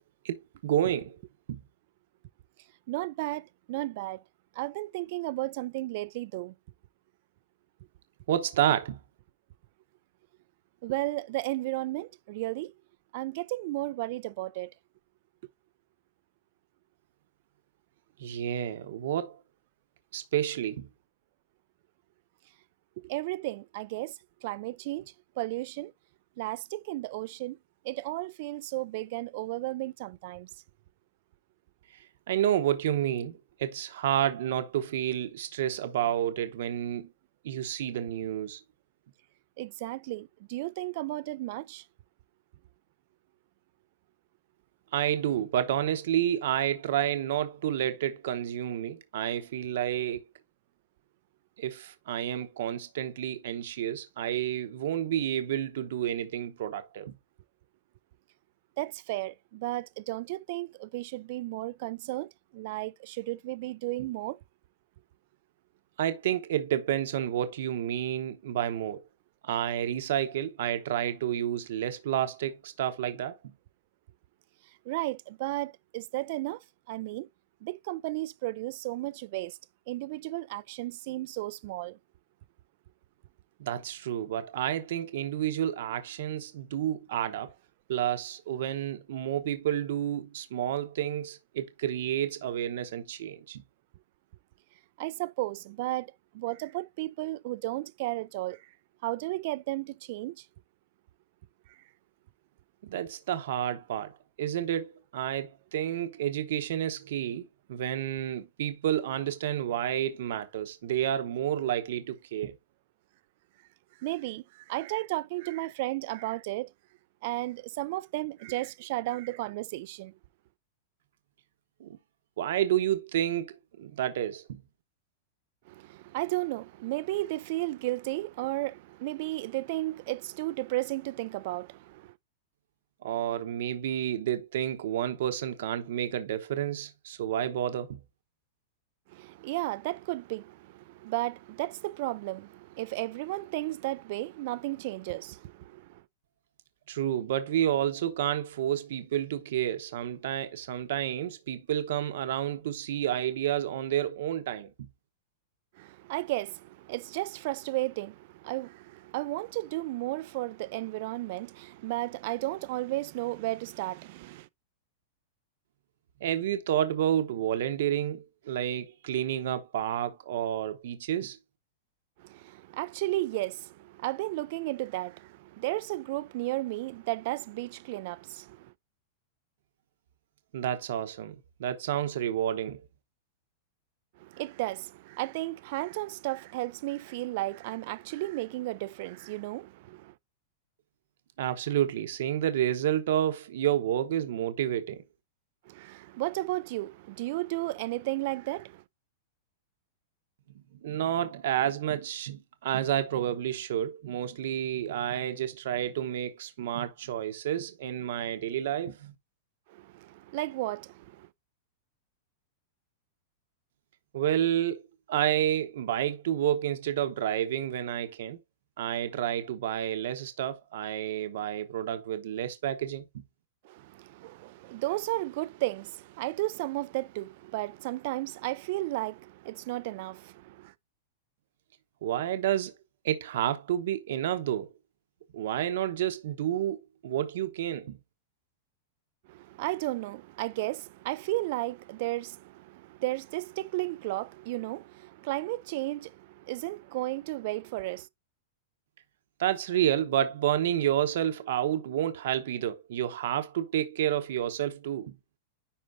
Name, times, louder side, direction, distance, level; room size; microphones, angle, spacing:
voice 1, 0.2-1.2 1.5-1.6 8.3-9.0 18.2-19.4 20.1-20.9 32.3-37.1 37.4-38.6 44.9-50.3 51.6-57.1 66.0-69.0 69.4-73.4 83.6-87.5 87.9-93.6 102.9-104.1 104.4-112.6 121.8-121.9 122.4-124.6 133.0-138.0 146.9-154.9 166.2-171.4 180.5-182.8 191.4-195.0 200.8-209.1 214.1-214.8 215.1-218.4 218.8-223.2 232.0-232.7 233.0-234.7 235.3-238.0 249.4-255.1, right 11 dB, 65° right, 0.9 m, -30 dB
voice 2, 2.9-4.2 4.6-6.5 10.8-12.7 13.1-14.7 23.0-25.1 25.4-25.9 26.4-27.6 27.8-30.5 39.6-41.8 58.8-64.4 74.9-77.3 77.6-79.6 79.9-82.0 95.0-98.7 99.0-100.5 114.0-116.7 117.2-120.1 125.7-132.1 139.1-146.0 155.8-164.5 172.2-178.7 184.2-190.1 195.7-198.8 209.7-211.3 223.6-230.7 239.3-248.1, right 18 dB, 45° right, 0.4 m, -34 dB
10.0 x 4.3 x 2.6 m
supercardioid pair, 170°, 0 cm